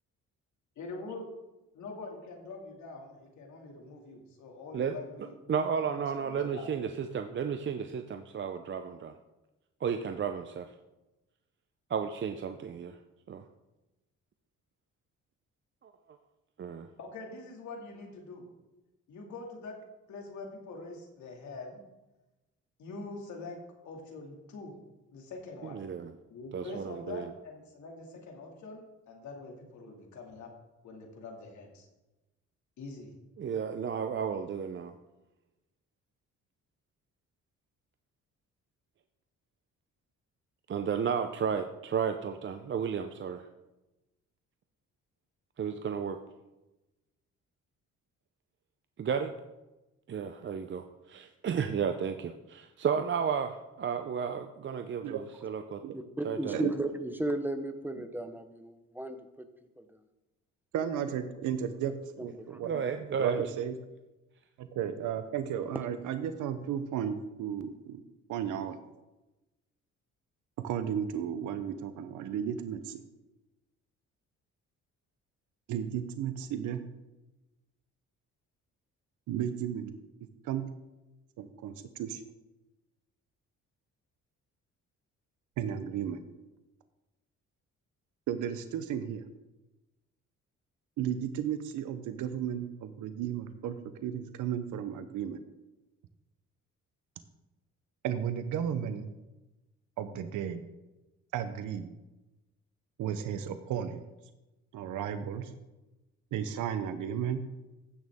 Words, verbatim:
Yeah, the rule, nobody can drop you down. He can only remove you. So all you got to Let, do. no, hold on, no, no. Let me change the system. Let me change the system so I will drop him down. Or he can drop himself. I will change something here. So. Uh, okay, this is what you need to do. You go to that place where people raise their hand. You select option two, the second one. Yeah, you that's press what on I'm that doing. And select the second option, and that way people will be coming up when they put up their hands. Easy. Yeah, no, I, I will do it now. And then now try it, try it, Sultan. No, William, sorry. If it's gonna work. You got it? Yeah, there you go. Yeah, thank you. So now uh, uh, we are gonna give the Seloko title. You should let me put it down. I mean, want to put people down. Can I interject? Go ahead. Go ahead. Say? Okay. Uh, thank you. I, I just have two points to point out. According to what we're talking about, legitimacy. Legitimacy then, Benjamin, it comes from constitution and agreement. So there is two things here. Legitimacy of the government of regime of Al-Fakir is coming from agreement. And when the government of the day agree with his opponents or rivals, they sign agreement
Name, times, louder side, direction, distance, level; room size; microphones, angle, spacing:
voice 1, 0.8-1.3 1.7-5.9 6.1-6.7 17.0-18.4 19.1-19.8 20.1-21.8 22.8-23.6 23.8-24.7 25.1-25.8 26.3-28.8 29.1-30.5 30.8-31.9 32.8-33.1, left 3 dB, 70° left, 2.4 m, -44 dB
voice 2, 5.5-9.1 9.8-10.7 11.9-13.0 13.3-13.4 15.8-15.9 16.6-16.9 25.6-26.1 26.5-27.3 33.4-34.9 40.7-43.4 45.6-46.2 49.0-49.3 50.1-55.8 56.2-56.6 62.6-63.4, right 7 dB, 40° right, 0.6 m, -33 dB
voice 3, 55.9-59.2 62.2-62.3, right 1 dB, 5° right, 0.9 m, -34 dB
voice 4, 60.7-62.8 63.2-63.8 64.6-68.0 68.3-68.8 70.6-73.0 75.7-76.8 79.3-79.9 80.4-80.6 81.4-82.2 85.6-86.2 88.3-89.2 91.0-95.4 98.0-99.1 100.0-100.6 101.3-101.9 103.0-104.1 104.7-105.5 106.3-107.4, right 9 dB, 80° right, 0.8 m, -34 dB
15.0 x 6.5 x 3.6 m
cardioid pair, 90°, 30 cm